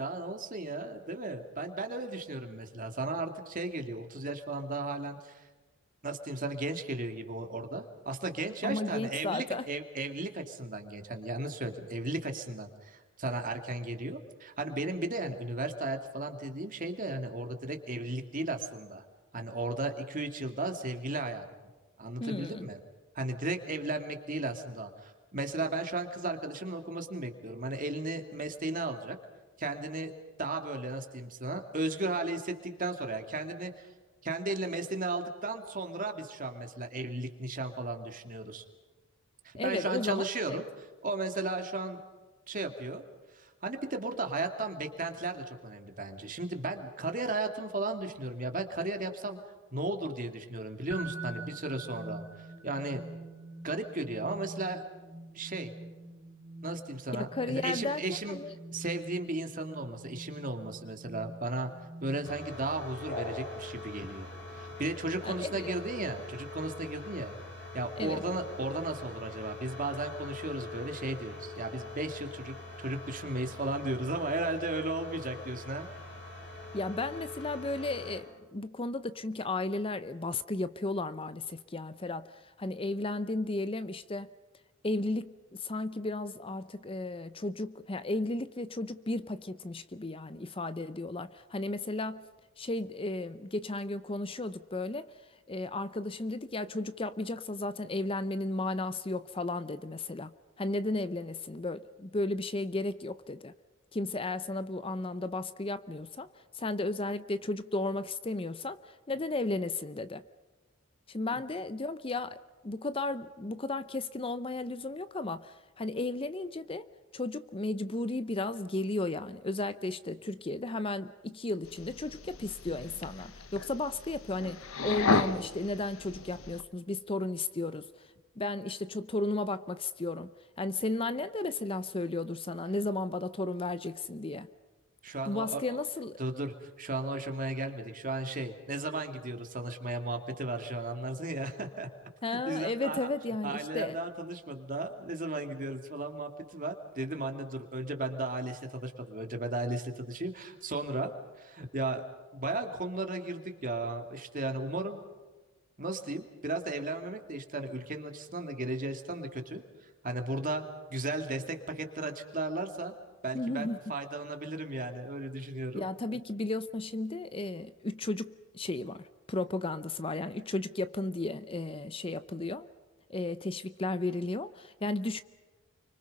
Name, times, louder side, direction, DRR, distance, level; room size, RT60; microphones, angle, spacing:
voice 1, 0.0-5.4 6.0-19.0 19.3-21.5 22.0-22.8 23.1-29.2 29.6-30.1 30.4-33.9 34.2-38.6 39.4-40.6 41.0-42.0 42.5-43.0 43.3-49.4 49.7-52.2 52.6-53.0 53.6-54.8 55.3-55.7 56.6-58.4 58.7-61.7 62.0-67.4 67.7-75.9 135.0-135.8 136.2-141.9 142.5-143.1 143.4-152.0 152.3-155.0 155.8-160.6 160.9-162.9 163.2-165.8, right 2 dB, 40° right, 6 dB, 2.5 m, -35 dB
voice 2, 8.6-9.7 22.2-22.7 39.6-40.6 57.1-58.5 65.2-65.7 68.0-68.2 76.7-84.3 84.8-92.3 92.6-95.2 95.5-100.3 100.6-103.5 103.9-110.2 111.1-130.3 130.6-134.5 135.2-136.2 142.2-144.0 163.3-163.8 165.7-172.7 173.1-175.2, left 2 dB, 25° left, 14 dB, 0.7 m, -34 dB
sound 1, 50.9-62.6, right 2 dB, 10° right, 2.2 m, -45 dB
Machine Hum Dirty, 62.2-78.2, left 2 dB, 55° left, 6.9 m, -43 dB
sound 2, 121.7-126.6, left 4 dB, 90° left, 1.3 m, -34 dB
29.5 x 24.5 x 5.5 m, 1.3 s
head